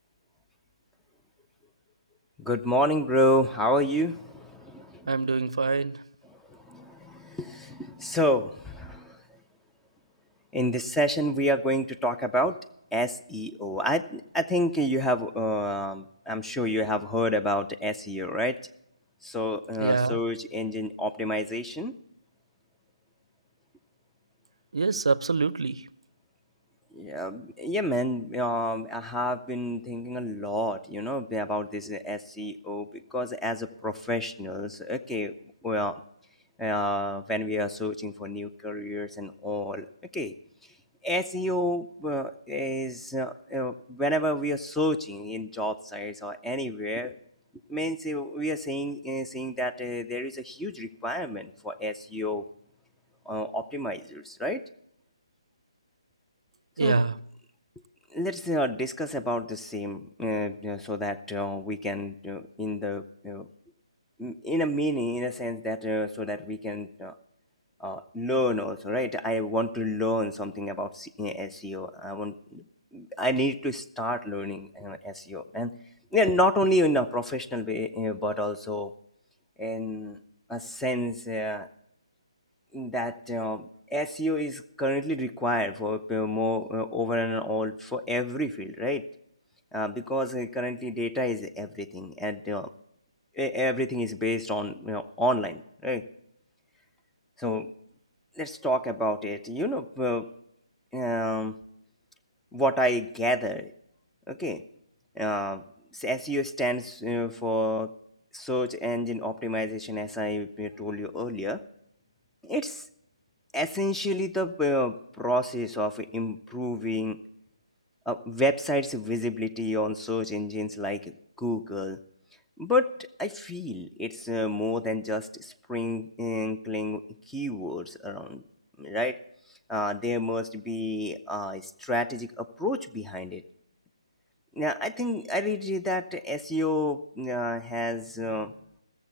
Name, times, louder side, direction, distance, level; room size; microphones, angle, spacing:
voice 1, 2.4-5.1 6.5-9.2 10.5-12.6 12.9-18.6 19.2-21.9 26.9-35.3 35.6-36.0 36.6-39.9 40.1-40.3 41.0-47.1 47.7-52.4 53.3-54.6 56.8-57.0 58.1-63.5 64.2-67.1 67.8-72.6 72.9-75.7 76.1-78.9 79.6-80.2 80.5-81.7 82.7-89.0 89.7-92.7 93.4-96.0 97.4-97.7 98.4-100.3 100.9-101.6 102.5-103.7 104.3-104.6 105.2-105.6 105.9-107.9 108.3-111.6 112.4-112.8 113.5-117.2 118.1-121.0 121.4-122.0 122.6-127.0 127.3-128.4 128.8-129.2 129.7-133.4 134.6-138.5, left 1 dB, 5° left, 0.4 m, -29 dB
voice 2, 5.1-6.0 19.8-20.2 24.7-25.8 56.8-57.1, right 4 dB, 70° right, 0.5 m, -25 dB
15.5 x 7.1 x 7.0 m
figure-of-eight pair, 155°, 3 cm